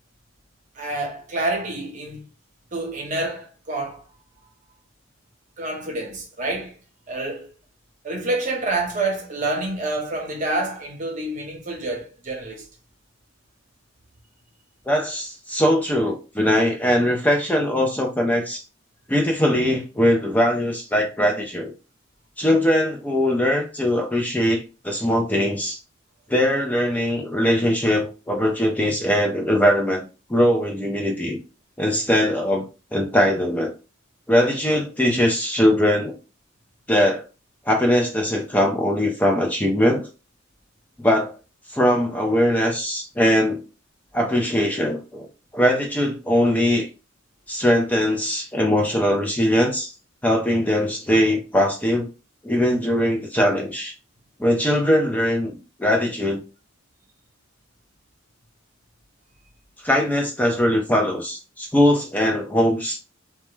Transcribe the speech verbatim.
uh, clarity into inner con- confidence, right? Uh, Reflection transfers learning uh, from the task into the meaningful jour- journalist. That's so true, Vinay. And reflection also connects beautifully with values like gratitude. Children who learn to appreciate the small things, their learning, relationship, opportunities, and environment grow in humility instead of entitlement. Gratitude teaches children that happiness doesn't come only from achievement, but from awareness and appreciation. Gratitude only strengthens emotional resilience, helping them stay positive even during the challenge. When children learn gratitude, kindness naturally follows. Schools and homes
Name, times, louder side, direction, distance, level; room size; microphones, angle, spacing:
voice 1, 0.8-2.2 2.7-4.0 5.6-6.8 7.1-7.5 8.0-12.7, right 2 dB, 35° right, 0.7 m, -27 dB
voice 2, 14.9-18.6 19.1-21.7 22.4-25.8 26.3-31.4 31.8-32.6 32.9-33.7 34.3-36.1 36.9-37.2 37.7-40.1 41.0-41.3 41.7-43.6 44.1-45.3 45.5-46.9 47.5-49.9 50.2-52.1 52.4-53.9 54.4-56.4 59.8-63.0, equal, 10° left, 0.3 m, -21 dB
2.2 x 2.0 x 3.0 m
head